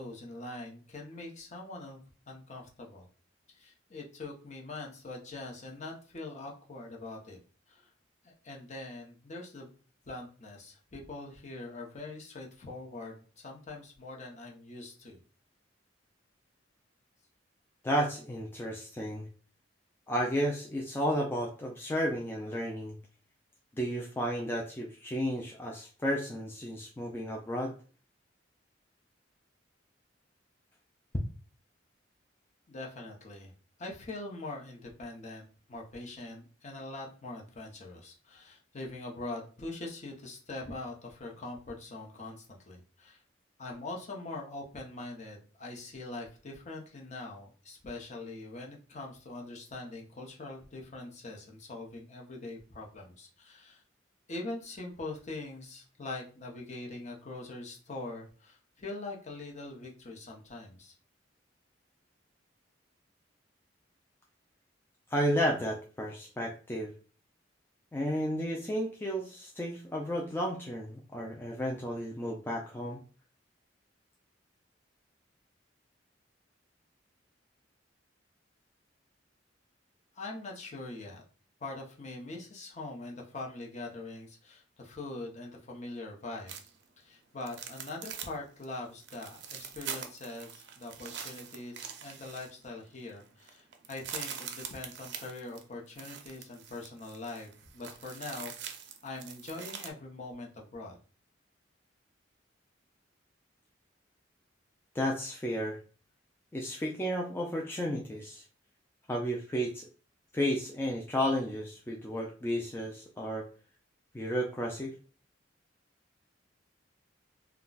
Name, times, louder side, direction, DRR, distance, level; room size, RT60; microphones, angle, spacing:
voice 1, 0.0-3.1 3.5-7.4 7.7-7.9 8.2-9.7 10.1-15.2 32.7-33.5 33.8-43.2 43.6-53.8 54.3-60.9 80.1-81.2 81.6-86.5 87.0-98.5 99.0-101.0, left 2 dB, 40° left, 0 dB, 0.7 m, -43 dB
voice 2, 17.8-19.3 20.1-23.0 23.8-27.7 65.1-66.9 67.9-73.0 104.9-105.8 106.5-108.4 109.1-109.9 110.3-113.5 114.1-114.9, equal, 10° left, -1 dB, 0.4 m, -32 dB
sound 1, 86.5-86.8 87.4-88.4 88.6-88.7 89.0-92.7 93.1-93.2 93.4-99.9, right 7 dB, 65° right, 0.5 m, -43 dB
2.3 x 2.2 x 3.8 m, 0.39 s
head